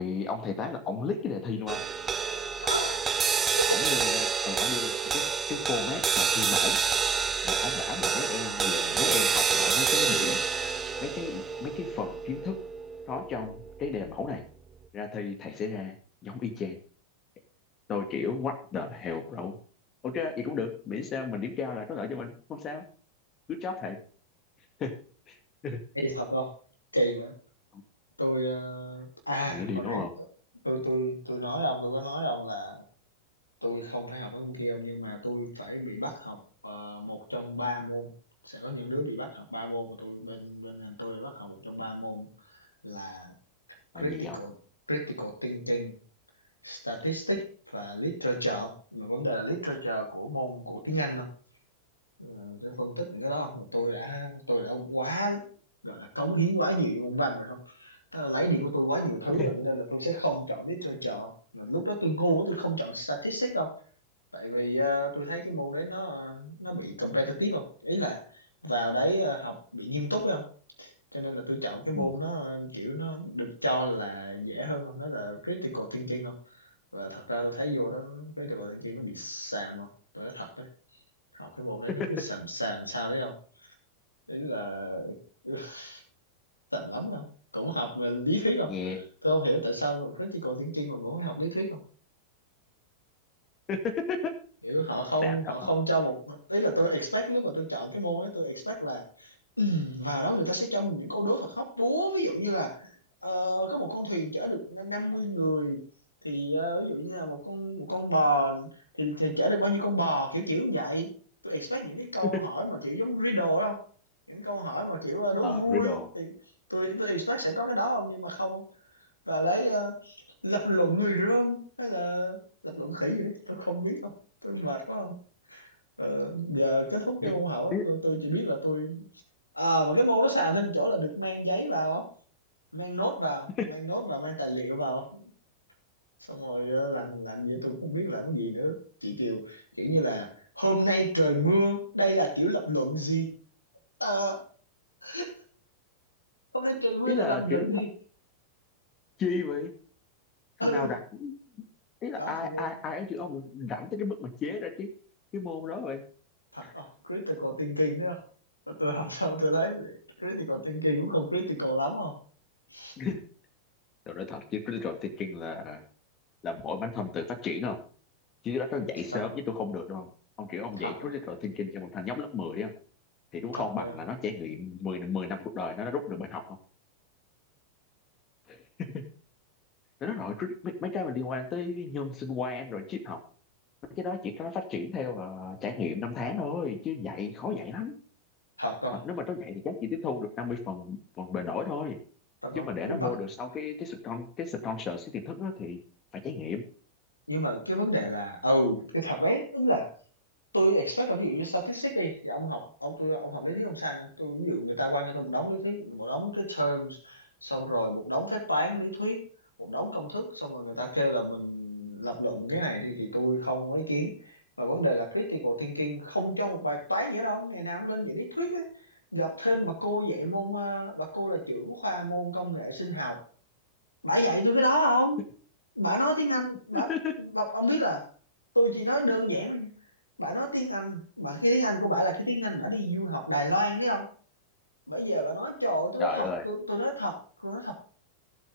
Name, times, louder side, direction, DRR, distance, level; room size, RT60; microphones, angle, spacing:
voice 1, 0.0-1.8 3.7-6.8 7.4-10.4 11.0-12.6 13.1-14.4 14.9-16.0 16.2-16.8 17.9-19.6 20.0-22.9 23.5-24.0 24.8-25.0 25.3-25.4 25.6-25.8 27.7-27.8 29.5-30.1 43.9-44.4 59.4-59.5 71.9-72.1 81.9-82.1 88.7-89.0 93.7-94.3 95.2-95.4 112.2-112.4 115.4-116.1 127.2-127.3 127.7-127.8 133.6-133.7 147.1-147.8 149.2-149.7 150.6-151.3 152.0-154.9 155.3-156.0 156.6-156.7 163.0-163.2 164.1-165.8 166.4-167.8 168.4-170.1 170.4-172.7 173.3-176.6 178.5-179.0 180.0-183.2 183.9-188.0 189.0-192.0 192.5-195.8 196.1-196.6 226.7-227.1 236.0-236.5, left 5 dB, 30° left, 7 dB, 2.2 m, -34 dB
sound 1, 1.7-14.2, right 6 dB, 20° right, 1.2 m, -28 dB
voice 2, 2.7-3.5 25.9-26.5 26.9-27.3 28.2-30.0 30.6-32.8 33.6-36.4 36.6-38.1 38.4-42.3 42.8-43.3 43.9-44.5 44.9-46.0 46.6-51.3 52.2-55.5 55.8-63.8 64.3-68.2 68.6-70.5 70.8-76.3 76.9-79.9 80.1-80.7 81.4-83.3 84.3-85.2 85.4-86.0 86.7-87.3 87.5-88.7 89.2-91.8 94.6-102.9 103.2-105.8 106.2-108.7 109.0-111.1 111.4-113.8 114.3-116.3 116.7-118.6 119.3-120.2 120.4-124.1 124.4-125.2 125.5-125.7 126.0-129.0 129.5-132.1 132.7-135.2 136.3-143.3 144.0-144.4 145.0-145.3 146.5-147.9 150.6-150.9 152.2-152.8 156.5-158.2 158.7-162.2 162.7-162.9 169.1-169.2 170.8-171.1 173.5-173.9 188.6-189.0 192.4-193.1 197.3-199.9 200.5-209.2 209.6-218.7 219.1-223.2 224.0-225.2 225.7-226.9 227.2-228.0 228.5-229.7 230.2-234.1 234.9-237.7, equal, 85° left, 4 dB, 2.7 m, -29 dB
17.0 x 7.6 x 3.9 m, 0.41 s
figure-of-eight pair, 90°, 0 cm